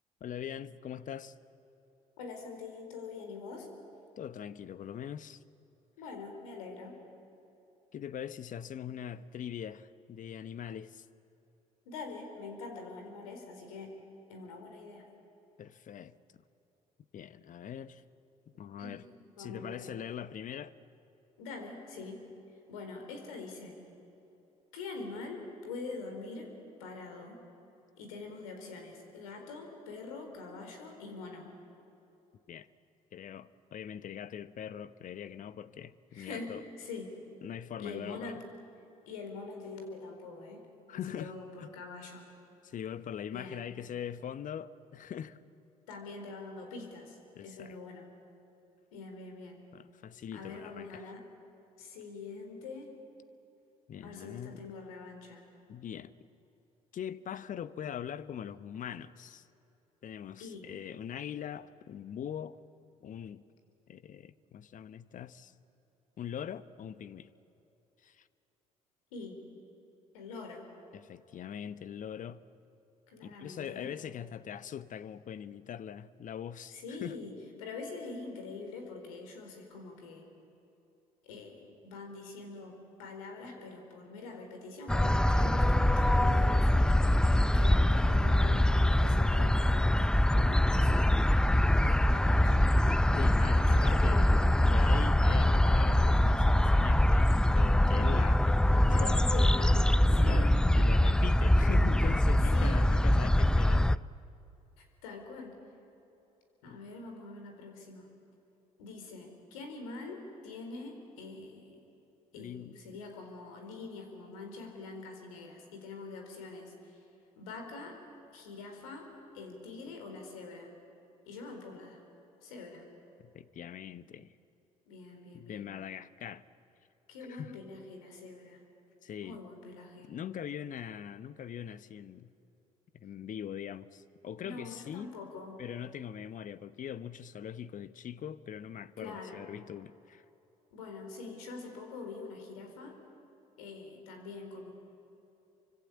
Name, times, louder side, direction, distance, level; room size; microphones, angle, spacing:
voice 1, 0.2-1.3 4.2-5.4 7.9-11.0 15.6-16.1 17.1-18.0 18.6-19.0 19.4-20.7 32.5-32.7 33.1-36.6 37.4-38.4 40.9-41.3 41.6-41.7 42.6-45.4 47.3-47.7 49.7-51.1 53.9-54.6 55.7-56.1 56.9-59.5 60.0-62.6 63.0-63.4 63.9-65.5 66.2-67.3 68.0-68.3 70.9-72.4 73.2-77.2 93.1-94.3 94.7-99.3 100.2-104.0 106.7-106.8 112.3-112.8 123.2-124.4 125.3-126.4 127.2-127.6 129.0-129.4 130.0-132.3 132.9-135.1 135.6-140.2, left 9 dB, 45° left, 1.0 m, -42 dB
voice 2, 2.2-3.7 6.0-7.0 11.9-13.9 14.3-15.0 18.8-19.0 19.4-19.9 21.4-22.2 22.7-23.8 24.7-26.5 26.8-27.4 28.0-31.5 36.1-37.1 37.8-38.4 39.1-40.7 40.9-42.3 43.3-43.6 45.9-48.1 48.9-49.6 50.3-51.2 51.8-52.9 54.0-55.4 60.4-60.7 69.1-69.4 70.1-70.6 73.1-73.9 76.7-77.3 77.6-80.2 81.2-86.7 87.5-91.5 91.8-92.7 93.6-94.7 98.8-100.6 102.5-102.8 104.8-105.6 106.6-108.1 108.8-111.8 112.3-117.0 117.4-118.0 118.3-119.1 119.3-120.7 121.3-122.0 122.4-122.9 124.9-125.6 127.1-128.6 129.2-130.1 134.4-135.6 139.0-139.4 140.7-142.9 143.6-144.7, left 3 dB, 75° left, 4.2 m, -44 dB
sound 1, 84.9-104.0, left 1 dB, 5° left, 0.5 m, -24 dB
28.5 x 24.5 x 8.5 m
figure-of-eight pair, 50°, 18 cm